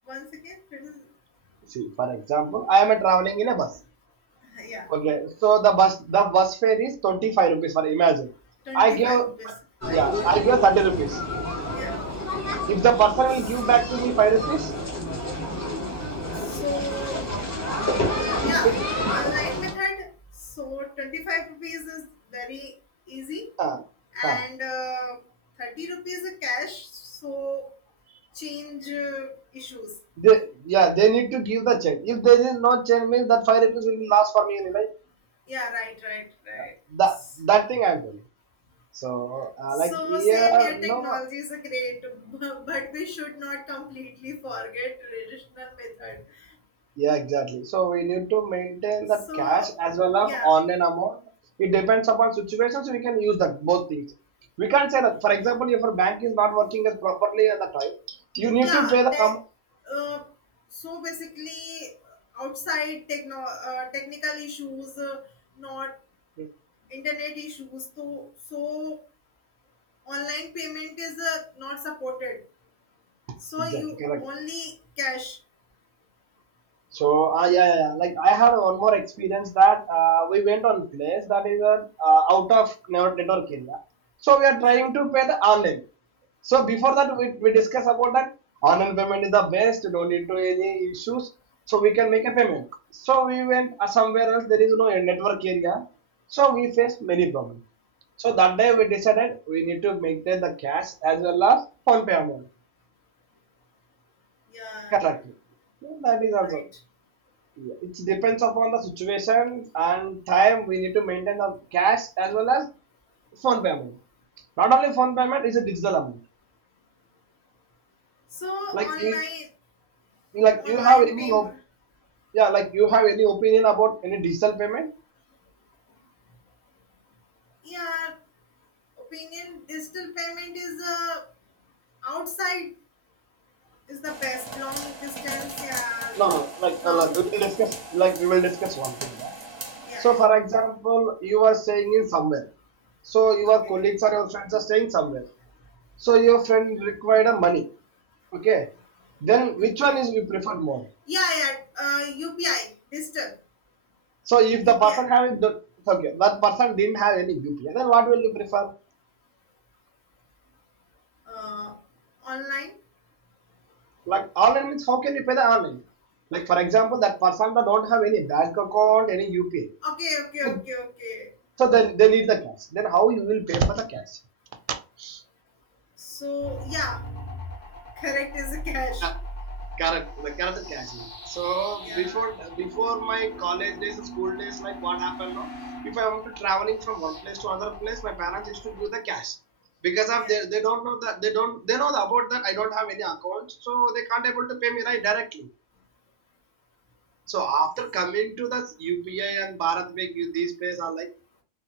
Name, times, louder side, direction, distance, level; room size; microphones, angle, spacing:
voice 1, 0.1-1.0 4.5-4.9 8.7-9.5 9.8-10.0 11.7-12.0 16.4-17.2 18.4-18.7 19.1-20.1 20.6-22.7 23.1-23.5 24.1-25.2 25.6-27.7 28.3-29.9 35.5-36.7 39.9-46.2 49.3-49.7 50.2-50.5 58.6-59.3 59.9-60.2 60.7-61.9 62.3-65.2 65.6-65.9 66.9-68.2 68.5-69.0 70.1-72.4 73.4-75.4 84.6-84.8 104.5-104.9 106.3-106.6 118.4-119.5 120.6-121.5 127.6-128.1 129.1-131.2 132.0-132.7 133.9-136.2 136.8-137.1 139.9-140.2 143.6-143.8 146.2-146.3 149.8-150.0 151.1-153.3 154.6-155.0 161.3-161.8 162.2-162.7 169.8-171.3 176.0-177.0 178.0-179.1 181.8-182.3 190.2-190.3, left 3 dB, 80° left, 1.3 m, -32 dB
voice 2, 1.7-3.8 4.9-8.3 8.7-9.5 9.9-11.2 12.7-14.7 18.6-18.8 23.6-23.8 24.2-24.4 30.2-34.9 36.6-38.2 38.9-41.2 47.0-51.2 51.6-54.0 54.6-59.4 66.4-66.5 73.6-74.2 76.9-83.8 84.2-85.8 86.4-88.3 88.6-91.3 91.7-92.7 92.9-95.8 96.3-97.6 98.2-102.4 104.9-105.3 105.8-106.6 107.6-112.7 113.4-114.0 114.6-116.2 118.7-119.2 120.3-121.5 122.3-124.9 136.2-139.3 140.0-142.4 143.0-145.2 146.0-147.7 148.3-148.7 149.2-150.8 154.3-155.5 155.9-158.7 164.1-165.8 166.3-169.7 170.4-170.6 171.6-174.2 174.7-175.2 179.0-179.1 179.8-185.5 185.8-189.4 189.8-195.5 197.3-201.1, right 7 dB, 85° right, 1.0 m, -22 dB
sound 1, 9.8-19.7, left 1 dB, 15° left, 0.7 m, -29 dB
sound 2, 134.1-140.3, right 3 dB, 35° right, 0.4 m, -37 dB
sound 3, 176.4-188.9, equal, 45° left, 1.4 m, -39 dB
3.6 x 2.2 x 2.8 m
omnidirectional pair, 1.3 m